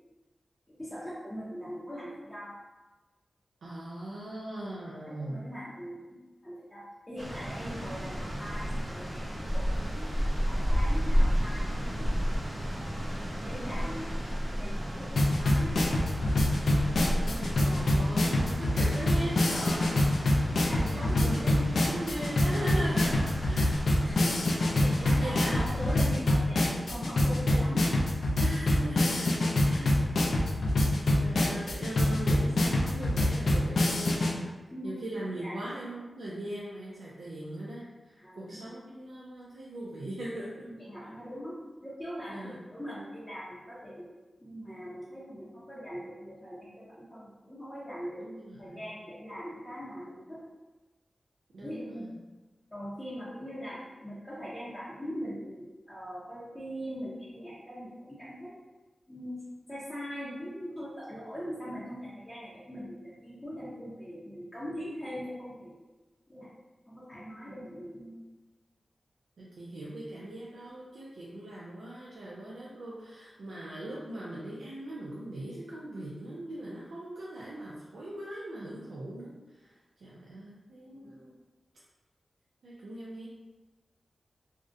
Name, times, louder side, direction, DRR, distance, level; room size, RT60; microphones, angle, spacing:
voice 1, 0.8-2.5 5.0-10.1 10.4-13.0 13.4-14.1 14.5-15.7 20.5-21.6 24.0-24.4 24.8-27.9 29.6-29.9 34.7-35.0 35.4-35.6 38.2-38.8 40.6-41.6 41.8-44.0 44.4-48.2 48.6-50.4 51.6-52.2 52.7-58.6 59.1-59.4 59.7-65.8 66.3-66.5 66.9-68.2, equal, 10° left, -11 dB, 0.6 m, -41 dB
voice 2, 3.6-5.4 16.7-24.6 25.0-25.6 28.4-30.2 30.7-34.3 34.8-40.7 42.3-42.6 48.2-48.8 51.5-52.2 67.5-67.6 69.4-79.7 80.0-81.4 82.6-83.3, right 1 dB, 90° right, -7 dB, 0.4 m, -40 dB
sound 1, 7.2-26.0, equal, 50° right, 0.8 m, -33 dB
sound 2, 15.2-34.3, left 1 dB, 80° left, 0.3 m, -26 dB
2.4 x 2.1 x 2.5 m, 1.2 s
wide cardioid pair, 75°, 0 cm